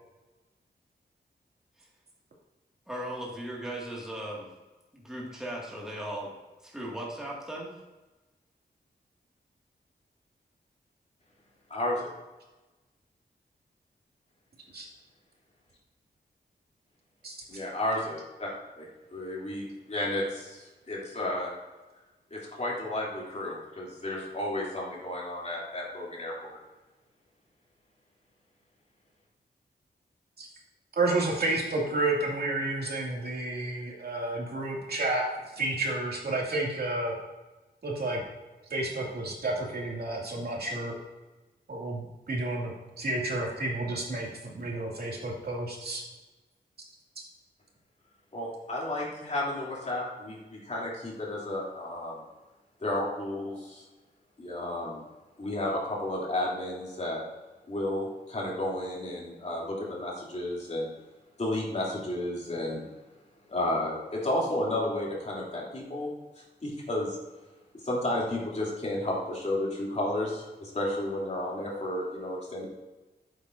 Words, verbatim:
Are all of your guys' uh, group chats, are they all through WhatsApp then? Ours. Yeah, ours is definitely. We and it's it's uh it's quite the lively crew because there's always something going on at, at Logan Airport. Ours was a Facebook group, and we were using the uh, group chat features, but I think uh, looked like Facebook was deprecating that, so I'm not sure what we'll be doing in the future if people just make regular Facebook posts. Well, I like having the WhatsApp. We, we kind of keep it as a, um, there are rules. Um, we have a couple of admins that will kind of go in and uh, look at the messages and delete messages. And uh, it's also another way to kind of vet people because sometimes people just can't help but show their true colors, especially when they're on there for, you know, extended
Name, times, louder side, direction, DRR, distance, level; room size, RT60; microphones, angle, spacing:
voice 1, 2.9-4.5 4.9-6.3 6.6-7.7, right 1 dB, 5° right, -5 dB, 2.1 m, -37 dB
voice 2, 11.7-12.0 17.5-18.5 18.8-21.5 22.3-26.6 48.3-52.2 52.8-53.8 54.4-55.0 55.4-57.2 57.7-60.9 61.4-62.8 63.5-66.1 66.6-67.2 67.8-72.7, left 1 dB, 40° left, -4 dB, 3.1 m, -32 dB
voice 3, 31.0-35.2 35.6-37.1 37.8-38.2 38.7-40.9 41.7-46.0, right 2 dB, 60° right, -2 dB, 2.5 m, -31 dB
10.5 x 8.2 x 2.7 m, 1.1 s
wide cardioid pair, 100°, 18 cm